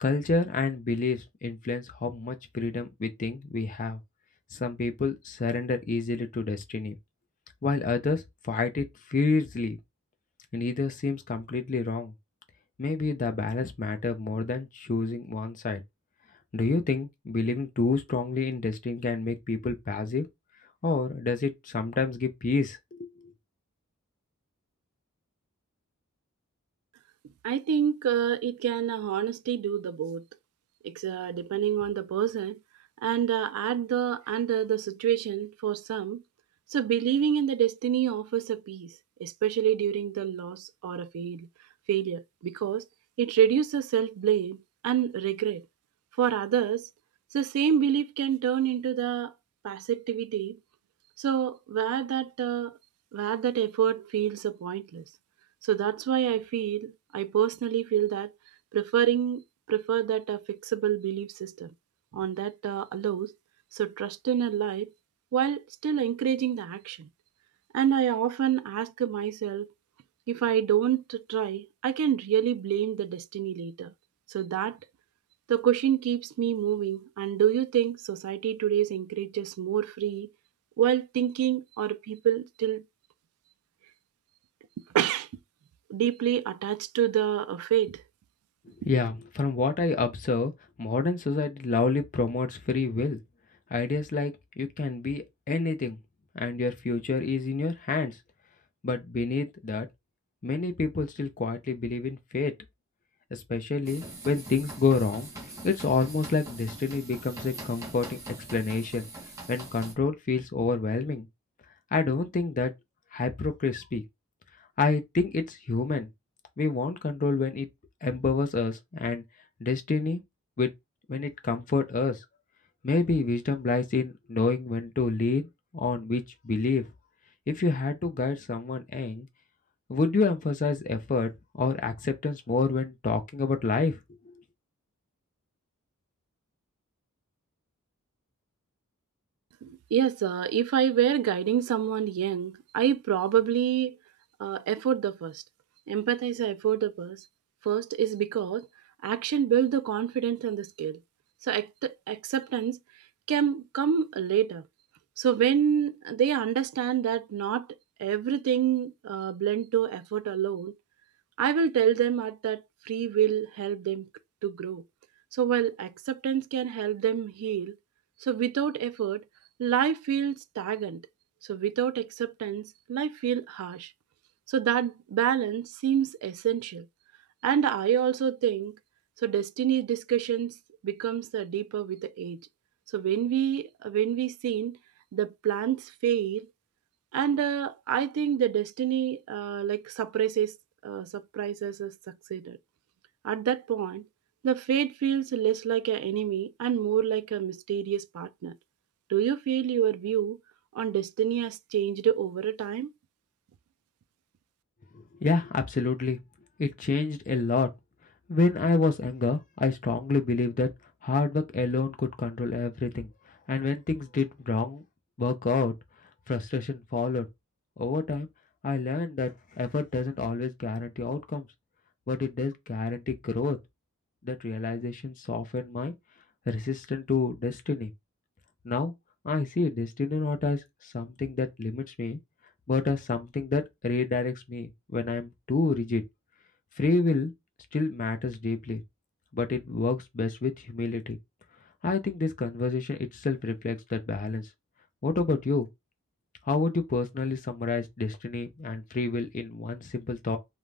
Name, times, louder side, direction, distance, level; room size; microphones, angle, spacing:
voice 1, 0.0-4.0 4.5-7.0 7.6-9.8 10.5-12.1 12.8-15.8 16.5-20.3 20.8-23.1 88.8-90.5 90.8-93.2 93.7-96.0 96.3-98.2 98.8-99.9 100.4-102.5 103.3-105.3 105.6-108.2 108.5-109.1 109.5-111.3 111.9-112.7 113.1-114.0 114.8-116.1 116.6-117.7 118.0-119.2 119.6-120.2 120.6-120.7 121.1-122.2 122.8-125.5 125.7-126.8 127.5-129.3 129.9-131.3 131.6-134.0 134.3-134.4 205.2-206.2 206.6-207.7 208.3-210.7 211.0-213.1 213.5-214.8 215.2-215.7 216.3-217.3 217.8-218.3 218.6-219.3 219.6-221.5 222.1-223.6 224.2-225.9 226.5-227.9 228.6-228.9 229.2-232.2 232.7-236.0 236.8-237.3 237.7-238.8 239.3-241.2 241.8-244.4 245.0-245.7 246.5-250.4, left 4 dB, 35° left, 0.4 m, -28 dB
voice 2, 27.4-30.2 30.8-32.6 33.0-36.2 36.7-38.9 39.2-41.5 41.9-42.8 43.2-45.6 46.2-46.9 47.3-49.3 49.6-50.6 51.2-52.7 53.1-55.0 55.6-58.3 58.7-59.4 59.7-61.7 62.1-63.3 63.7-64.9 65.3-67.1 67.7-69.7 70.3-73.9 74.3-74.8 75.5-80.3 80.8-82.8 84.9-85.3 85.9-88.0 139.6-144.0 144.4-145.4 145.9-147.2 147.7-148.7 149.0-151.0 151.4-152.8 153.3-154.6 155.2-157.7 158.0-160.7 161.4-164.1 164.4-164.8 165.3-167.8 168.2-169.2 169.6-171.0 171.5-173.9 174.5-176.9 177.4-178.7 179.2-180.5 180.8-182.4 182.9-184.8 185.1-186.5 187.1-190.5 190.8-192.0 192.3-192.6 193.2-194.1 194.4-198.5 199.1-200.4 200.7-202.9, right 9 dB, 85° right, 0.3 m, -27 dB
sound 1, 103.8-109.9, right 2 dB, 15° right, 0.8 m, -42 dB
2.5 x 2.2 x 3.2 m
head